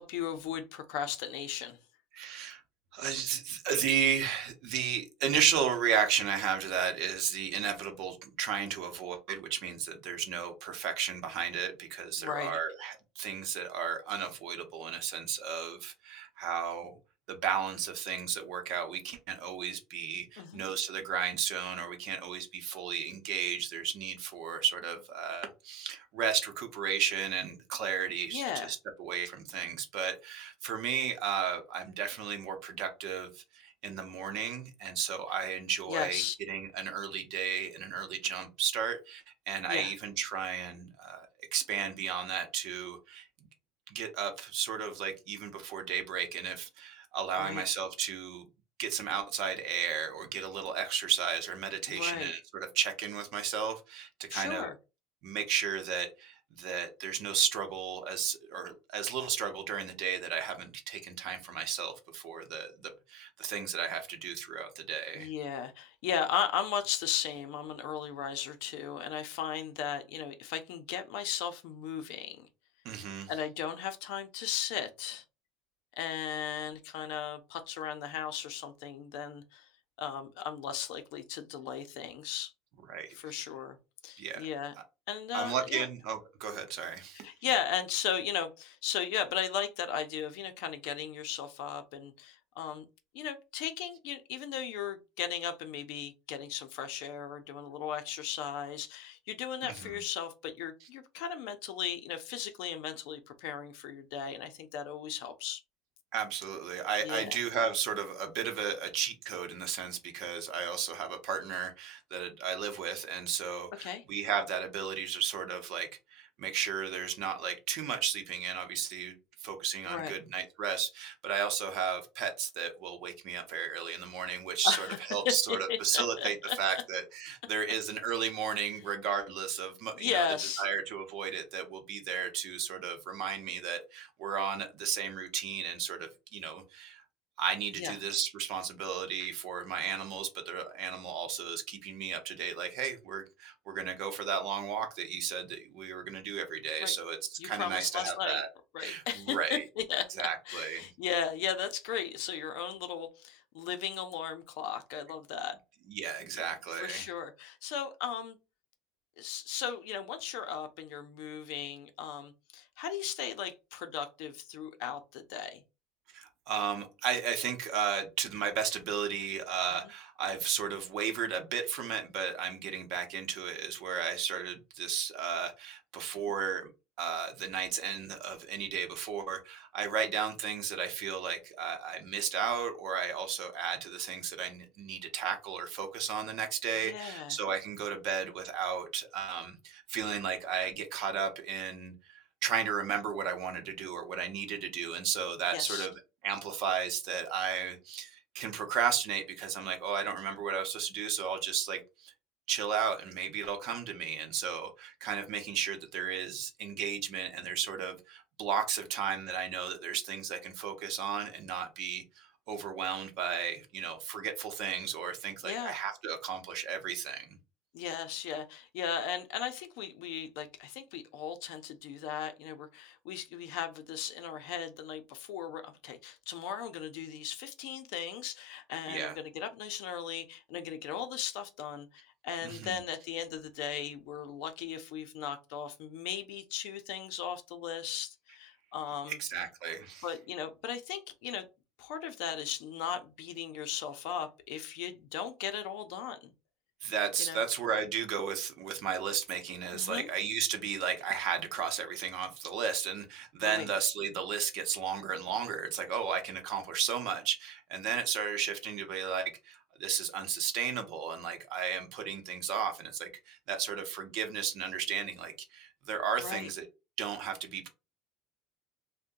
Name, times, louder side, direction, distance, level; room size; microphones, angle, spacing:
voice 1, 0.0-1.8 12.2-12.6 20.4-20.6 28.3-28.7 35.9-36.3 39.7-39.9 47.4-47.6 51.9-52.3 54.3-54.7 65.1-72.5 73.3-75.2 76.0-79.7 80.0-82.5 83.1-83.8 84.0-84.7 85.1-85.9 87.1-92.8 93.1-105.6 107.0-107.4 113.8-114.0 119.8-120.2 124.6-125.0 125.2-126.6 130.0-130.7 137.8-137.9 146.8-146.9 147.4-148.4 148.7-155.6 156.3-158.4 159.2-165.6 169.7-169.9 176.1-176.2 186.8-187.4 195.5-195.9 215.4-215.8 217.7-239.2 240.0-241.5 241.8-246.3 247.2-247.4 249.7-250.1 253.4-253.7 266.2-266.5, left 9 dB, 75° left, 0.5 m, -36 dB
voice 2, 2.1-2.6 2.9-17.0 17.3-41.3 41.5-43.3 43.9-48.5 48.8-54.7 55.2-62.7 63.1-65.3 72.8-73.3 82.9-83.4 84.2-84.4 85.3-87.2 99.6-100.0 106.1-119.1 119.4-130.3 130.6-137.0 137.4-148.5 148.8-149.6 150.2-150.9 155.9-157.1 166.1-176.7 177.0-202.1 202.5-217.4 228.9-229.2 232.4-232.8 239.1-240.0 246.8-266.7 267.0-267.7, right 8 dB, 55° right, 0.7 m, -34 dB
2.6 x 2.1 x 3.6 m
cardioid pair, 165°, 0 cm